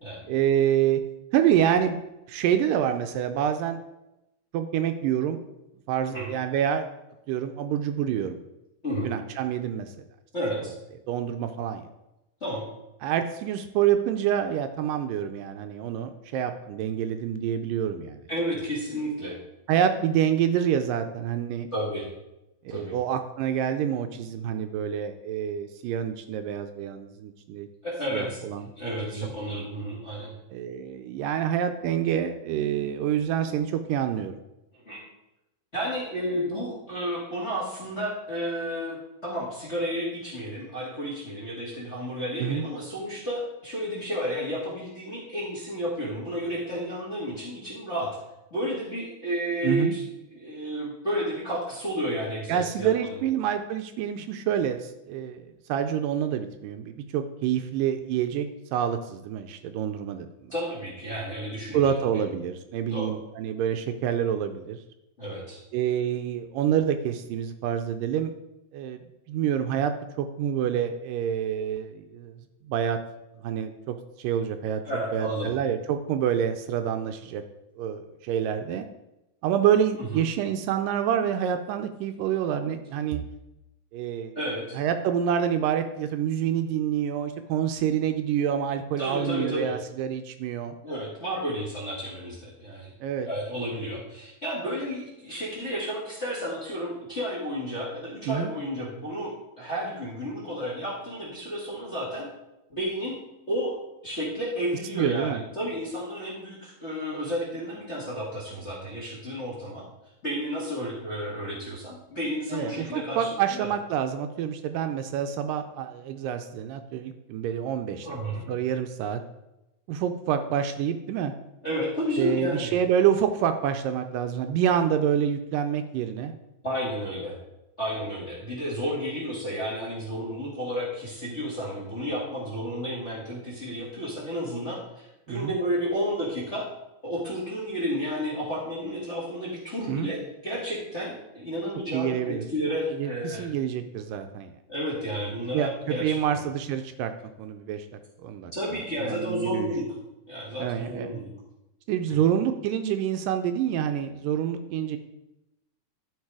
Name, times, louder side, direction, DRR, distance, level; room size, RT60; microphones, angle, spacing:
voice 1, 0.3-1.0 1.3-2.0 2.3-3.8 4.5-5.4 5.9-6.9 7.3-8.4 9.0-10.0 11.1-11.9 13.0-18.2 19.7-21.7 22.7-27.7 28.1-28.7 29.0-29.3 30.5-34.4 42.4-42.6 49.6-50.0 52.5-60.5 61.7-64.8 65.7-68.3 68.7-69.0 69.3-72.4 72.7-73.0 73.4-74.8 75.1-77.4 77.8-78.9 79.4-83.2 83.9-84.4 84.7-90.8 93.0-93.3 98.3-98.5 105.0-105.4 112.5-118.2 118.5-119.2 119.9-121.3 122.2-126.3 135.3-135.6 139.9-140.1 141.9-142.4 142.9-144.5 145.5-147.1 147.4-147.9 148.2-148.5 149.0-149.7 150.6-151.2 151.9-155.0, right 9 dB, 80° right, 8 dB, 2.1 m, -27 dB
voice 2, 10.3-10.7 12.4-12.7 18.3-19.4 21.7-22.1 22.7-22.9 27.8-28.4 28.8-30.3 34.7-35.0 35.7-48.1 48.5-50.0 50.3-53.1 60.5-62.2 62.9-63.1 65.2-65.6 74.8-75.5 80.0-80.2 84.3-84.8 89.0-89.7 90.8-92.9 93.2-102.3 102.7-103.2 103.5-103.8 104.0-109.8 110.2-113.7 118.0-118.5 121.6-122.7 126.6-127.3 127.8-136.6 137.0-143.5 144.7-146.4 148.5-149.9 150.3-151.3, equal, 25° left, -6 dB, 1.5 m, -32 dB
12.0 x 4.7 x 4.7 m, 0.93 s
omnidirectional pair, 4.0 m